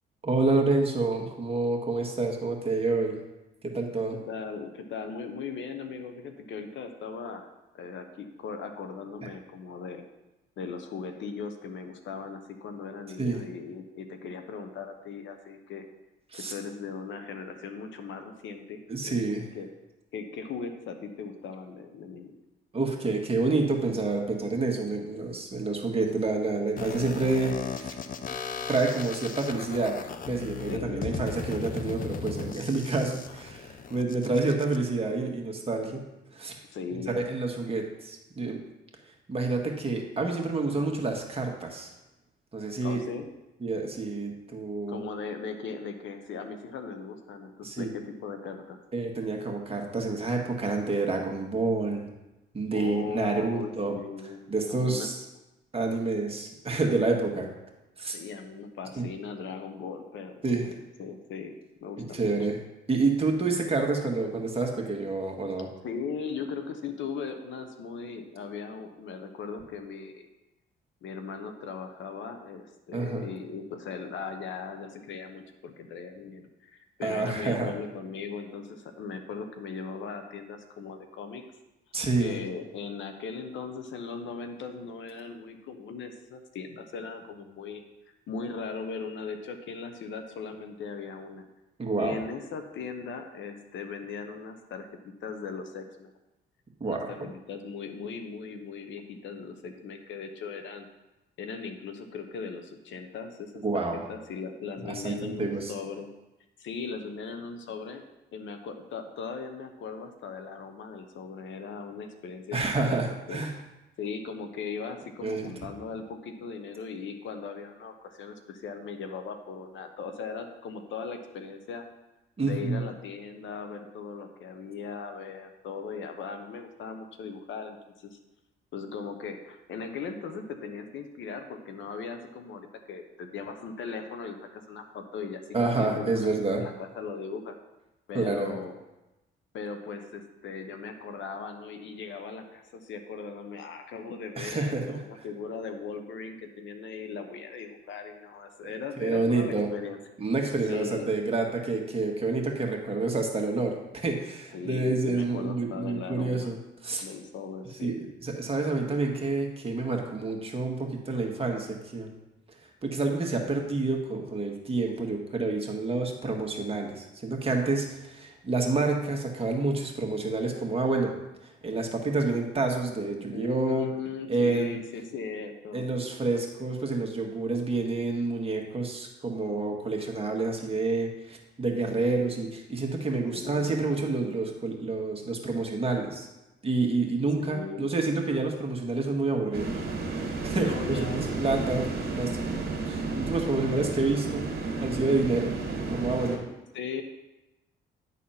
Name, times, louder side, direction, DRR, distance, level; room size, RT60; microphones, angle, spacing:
voice 1, 0.2-3.1 3.6-4.1 9.2-9.3 13.2-13.4 16.3-16.5 18.9-19.4 22.7-28.0 28.7-30.0 30.3-36.0 36.3-36.5 36.9-38.6 39.3-41.9 42.5-43.0 43.6-45.0 47.6-47.9 48.9-52.1 52.5-53.9 54.5-55.1 55.7-57.5 58.0-58.2 59.0-59.1 60.4-60.7 62.0-62.6 62.9-65.7 72.9-73.2 77.0-77.7 81.9-82.4 91.8-92.2 96.8-97.1 103.6-104.0 104.8-105.7 112.5-113.5 115.2-115.5 122.4-122.8 135.5-136.6 138.1-138.5 144.3-145.0 148.6-149.7 150.2-156.6 156.8-157.0 157.8-162.1 162.6-171.1 171.6-173.9 174.3-174.8 175.7-186.3 186.6-189.7 190.1-192.6 192.8-194.5 194.8-195.5 195.9-196.4, right 3 dB, 30° right, 1 dB, 1.6 m, -28 dB
voice 2, 4.3-10.0 10.6-15.8 16.3-19.2 19.5-19.7 20.1-22.3 30.7-31.1 36.7-37.2 42.8-43.3 44.9-48.8 52.7-55.1 58.1-62.3 65.8-70.3 71.0-81.4 82.2-87.9 88.3-91.5 92.0-96.1 96.8-100.9 101.4-106.1 106.6-108.0 108.3-113.4 114.0-121.8 122.4-128.2 128.7-137.6 138.1-138.8 139.5-150.0 150.6-151.1 154.5-156.5 157.0-158.0 173.3-175.9 183.3-183.8 187.4-188.0 190.5-191.6 196.7-197.0, left 5 dB, 70° left, 7 dB, 1.0 m, -38 dB
sound 1, 26.8-34.8, left 6 dB, 45° left, 0.6 m, -37 dB
sound 2, 189.5-196.4, right 3 dB, 55° right, 2.0 m, -32 dB
10.0 x 4.1 x 5.7 m, 0.98 s
cardioid pair, 90°, 20 cm